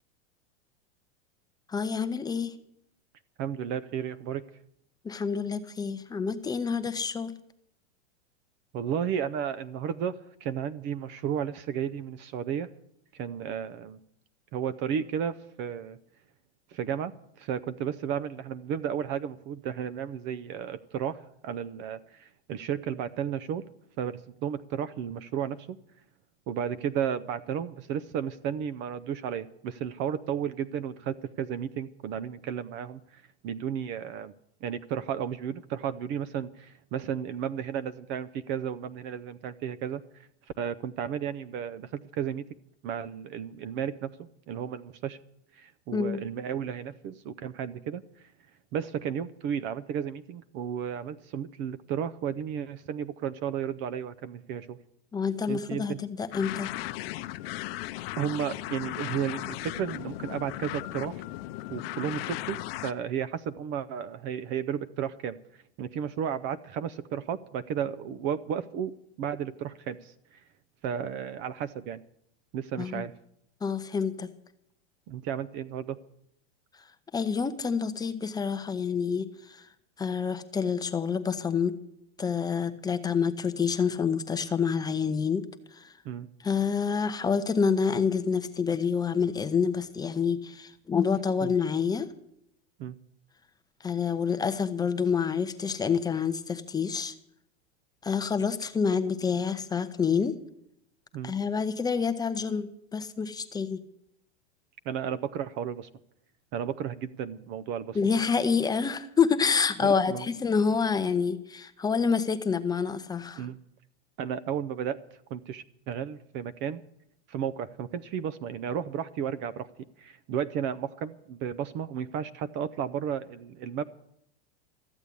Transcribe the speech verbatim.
هاي عامل ايه؟ الحمد لله بخير، إيه اخبارك؟ الحمد لله بخير. عملت ايه النهارده في الشغل؟ والله انا النهارده كان عندي مشروع لسه جاي لي من السعوديه. كان آه، هو طريق كده في في جامعه، فكنت بس بعمل احنا بنبدا اول حاجه المفروض احنا بنعمل زي آه، اقتراح على ال- الشركه اللي بعت لنا شغل، فرسمت لهم اقتراح للمشروع نفسه. وبعد كده بعت لهم بس لسه مستني ما ردوش عليا، بس الحوار اتطول جدا ودخلت في كذا ميتنج كنا عاملين نتكلم معاهم. بيدوني آه، يعني اقتراحات او مش بيدوني اقتراحات، بيقولوا لي مثلا مثلا المبنى هنا لازم تعمل فيه كذا والمبنى هنا لازم تعمل فيها كذا. فكنت عامل يعني ب- دخلت في كذا ميتنج مع ال- ال- المالك نفسه اللي هو من المستشفى، امم والمقاول اللي هينفذ وكام حد كده. بس فكان يوم طويل، عملت كذا ميتنج وعملت سميت الاقتراح واديني استني بكره ان شاء الله يردوا عليا وهكمل فيها شغل. هو انت انت ايه المفروض الدنيا؟ هتبدأ امتى؟ هم يعني هي الفكرة إن ممكن أبعت كذا اقتراح وكلهم يترفضوا، فهي حسب هم هي- هيقبلوا باقتراح كام. يعني في مشروع بعت خمس اقتراحات بعد كده و- وافقوا بعد الاقتراح الخامس، فعلى حسب يعني. لسه مش اه. عارف. اه فهمتك. أنت عملت إيه النهاردة؟ اليوم كان لطيف بصراحة يعني. آه رحت الشغل بصمت. آه طلعت عملت روتيشن في المستشفى مع العيانين. مم. آه حاولت ان انا انجز نفسي بدري واعمل اذن، بس يعني الموضوع مم. طول معايا. مم. آه وللأسف برضو ما عرفتش لان كان عندي تفتيش. آه خلصت في الميعاد بتاعي على الساعة اتنين. مم. آه بعد كده رجعت على الجيم، بس مفيش تاني. أنا أنا بكره حوار البصمة. أنا بكره جدا موضوع البصمة. دي حقيقة. او م- هتحس ان هو يعني هو اللي ماسكنا بمعنى اصح. مم. انا اول ما بدات كنت شغال في مكان، في موقع فما كانش فيه بصمه، يعني اروح براحتي وارجع براحتي. دلوقتي انا محكم ببصمه وما ينفعش حتى اطلع بره ال- المبنى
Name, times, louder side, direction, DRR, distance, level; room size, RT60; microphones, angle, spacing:
voice 1, 1.7-2.5 5.0-7.3 45.9-46.2 55.1-56.7 72.8-73.1 73.6-74.3 77.1-79.6 80.0-81.8 82.2-85.5 85.7-85.9 86.4-92.1 93.8-97.1 98.0-100.4 101.2-103.8 107.9-113.5, left 6 dB, 10° left, 9 dB, 0.7 m, -27 dB
voice 2, 3.4-4.4 8.7-12.7 13.1-14.0 14.5-16.0 16.7-23.6 24.0-25.8 26.5-34.3 34.6-40.3 40.6-42.5 42.8-45.2 45.5-48.0 48.7-54.8 55.5-56.0 58.2-61.2 61.7-65.4 65.8-70.4 70.8-72.0 72.5-73.1 75.1-76.0 86.0-86.3 91.4-91.5 92.8-93.0 101.1-101.3 104.9-105.9 106.5-108.0 109.8-110.3 113.4-113.6 114.2-115.0 115.3-116.8 117.3-119.7 120.0-123.8, right 8 dB, 35° right, 15 dB, 0.5 m, -33 dB
sound 1, 56.3-62.9, left 16 dB, 60° left, 0.7 m, -37 dB
14.0 x 8.0 x 9.9 m, 0.75 s
supercardioid pair, 140°, 34 cm